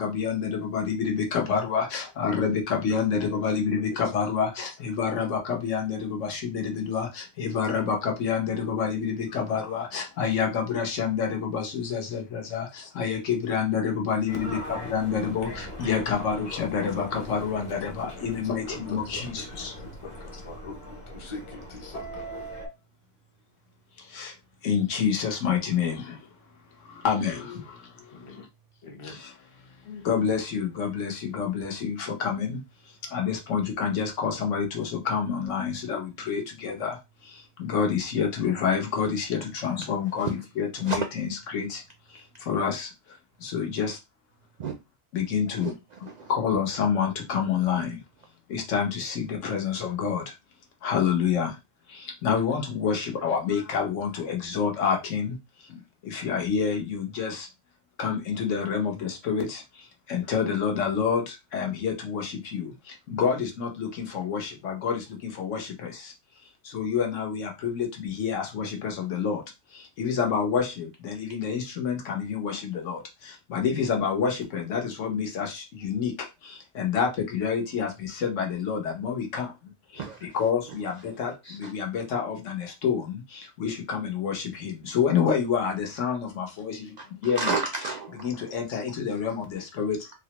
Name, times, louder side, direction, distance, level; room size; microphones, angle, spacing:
voice 1, 0.0-19.7 24.0-24.3 24.6-26.3 26.8-28.4 29.0-29.3 29.8-32.6 33.0-41.8 42.1-44.0 45.1-45.7 46.3-48.0 48.5-50.3 50.8-51.6 51.9-57.5 58.0-59.6 60.1-66.1 66.6-69.4 69.7-79.5 79.9-80.0 80.3-86.9 87.2-87.5 88.2-90.1, left 6 dB, 80° left, 1.2 m, -28 dB
voice 2, 12.8-13.1 17.0-17.1 18.4-19.5 19.8-22.2 28.1-28.5 28.8-29.2 53.0-53.4, left 3 dB, 35° left, 0.6 m, -43 dB
Subway metro underground, 14.3-22.7, equal, 55° left, 1.2 m, -40 dB
voice 3, 45.6-46.3 79.9-80.4 80.7-81.2 81.4-81.7 87.2-88.6, right 4 dB, 75° right, 0.4 m, -33 dB
3.5 x 2.1 x 2.9 m
omnidirectional pair, 1.3 m